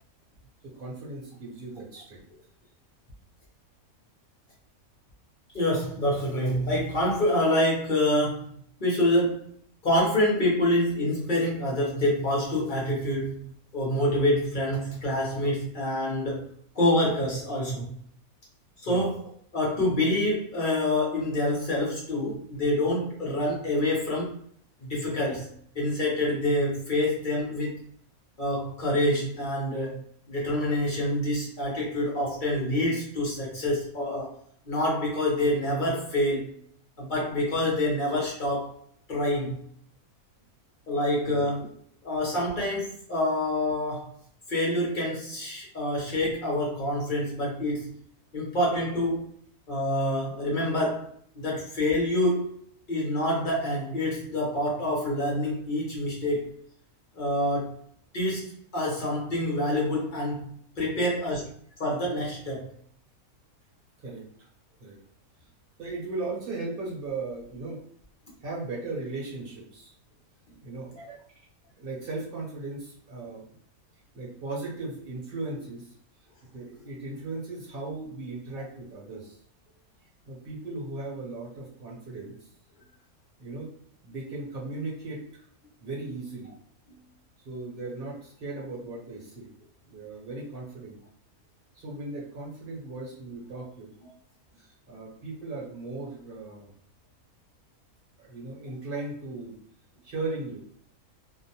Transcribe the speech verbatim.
So confidence gives you that strength. Yes, that's great. Like, conf- uh, like uh, we should confident people is inspiring others. Their positive attitude or motivate friends, classmates, and co-workers also. Hmm. So uh, to believe uh, in themselves too, they don't run away from difficulties. Instead, they face them with uh, courage and uh, determination. This attitude often leads to success, uh, not because they never fail, but because they never stop trying. Like Hmm. uh, uh, sometimes uh, failure can sh- uh, shake our confidence, but it's important to uh, remember that failure is not the end, it's the part of learning. Each mistake uh, teaches us something valuable and prepare us for the next step. Correct. Correct. So it will also help us, uh, you know, have better relationships. You know, like self confidence, uh, like positive influences. Okay, it influences how we interact with others. Now, people who have a lot of confidence, you know, they can communicate very easily. So they're not scared about what they say. They are very confident. So with that confident voice, when you talk with, uh, people are more, uh, you know, inclined to hearing you.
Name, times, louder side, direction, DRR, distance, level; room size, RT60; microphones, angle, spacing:
voice 1, 0.6-2.2 18.9-19.1 41.3-41.4 61.0-61.2 64.0-64.2 64.8-65.0 65.8-67.8 68.4-69.9 70.6-71.2 71.8-73.4 74.1-75.9 76.5-79.4 80.3-82.5 83.4-83.7 84.0-85.4 85.8-86.5 87.4-89.5 89.8-91.0 91.7-93.9 94.5-96.7 98.2-99.5 100.0-100.6, right 3 dB, 45° right, -4 dB, 1.0 m, -37 dB
voice 2, 5.5-8.5 8.8-9.4 9.8-16.5 16.7-17.9 18.8-24.3 24.8-25.5 25.7-27.9 28.4-30.0 30.3-34.3 34.7-36.5 37.0-38.8 39.1-39.6 40.9-41.7 42.0-44.1 44.5-48.0 48.3-49.3 49.7-51.1 51.3-52.5 52.9-56.5 57.1-57.8 58.1-61.5 61.8-62.7, left 1 dB, 45° left, -4 dB, 0.7 m, -27 dB
2.5 x 2.1 x 2.8 m, 0.62 s
omnidirectional pair, 1.5 m